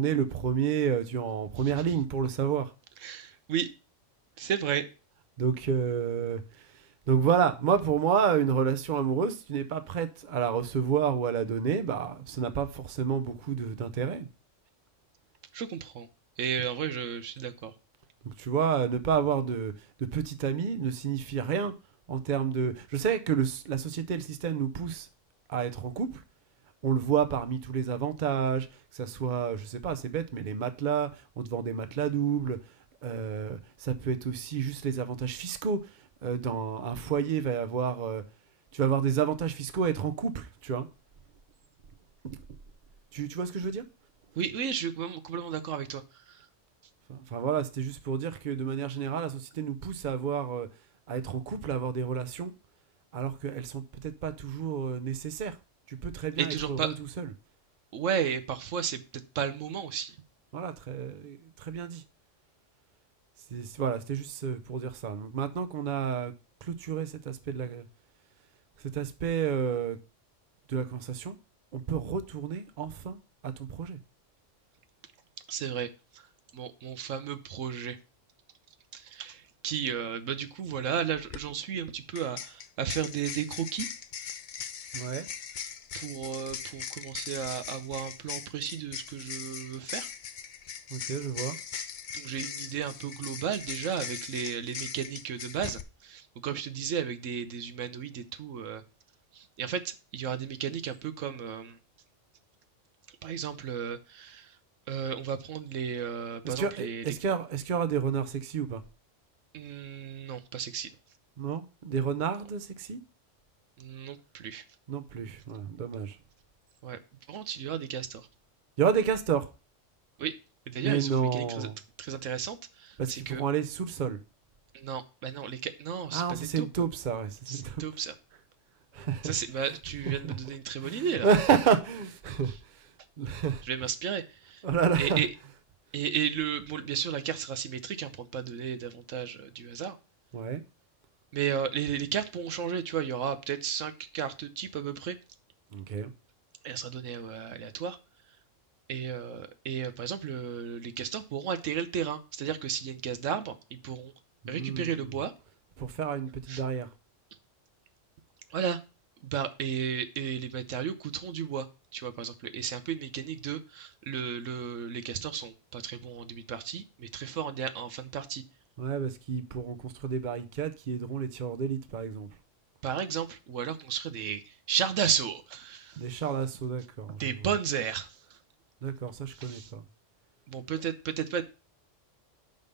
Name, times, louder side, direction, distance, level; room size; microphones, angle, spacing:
voice 1, 0.0-2.7 5.4-6.4 7.1-14.3 18.4-19.7 20.0-21.7 22.1-25.1 25.5-26.2 26.8-28.7 28.9-31.1 31.4-32.6 33.0-35.8 36.2-38.2 38.7-40.9 42.2-42.4 43.1-43.8 47.1-50.7 51.1-52.5 53.1-55.5 55.9-57.3 60.5-62.0 63.5-66.3 66.6-67.9 68.9-70.0 70.7-71.4 71.7-73.2 73.4-74.0 84.9-85.3 90.9-91.6 106.4-108.8 111.4-113.0 114.9-116.2 118.8-119.5 120.8-121.8 123.0-124.2 126.1-127.8 128.9-129.4 130.2-130.3 130.8-132.6 133.2-133.6 134.6-135.2 140.3-140.6 145.7-146.1 154.4-155.1 155.8-156.9 168.8-172.3 176.0-177.2 178.8-179.8, right 7 dB, 45° right, 0.8 m, -30 dB
voice 2, 3.0-3.7 4.4-4.9 15.5-16.1 16.4-17.7 44.4-46.5 56.4-56.9 57.9-60.2 75.5-76.2 76.5-78.0 78.9-83.9 85.9-90.1 92.1-98.8 99.3-101.8 103.2-104.6 104.9-107.1 109.5-110.9 113.8-114.6 116.8-117.0 117.3-118.3 120.2-120.3 120.7-121.7 122.0-123.4 124.7-126.7 127.5-128.1 129.2-131.3 132.5-132.6 133.6-134.6 135.0-135.3 135.9-140.0 141.3-145.2 146.6-148.0 148.9-154.1 154.5-155.3 156.5-156.6 158.5-158.8 159.2-161.7 161.9-168.4 172.8-176.2 177.2-178.4 179.3-179.7 180.5-181.4, right 8 dB, 80° right, 1.1 m, -34 dB
sound 1, 81.2-81.4 82.2-95.8, left 7 dB, 50° left, 0.6 m, -40 dB
5.4 x 5.3 x 6.6 m
omnidirectional pair, 1.3 m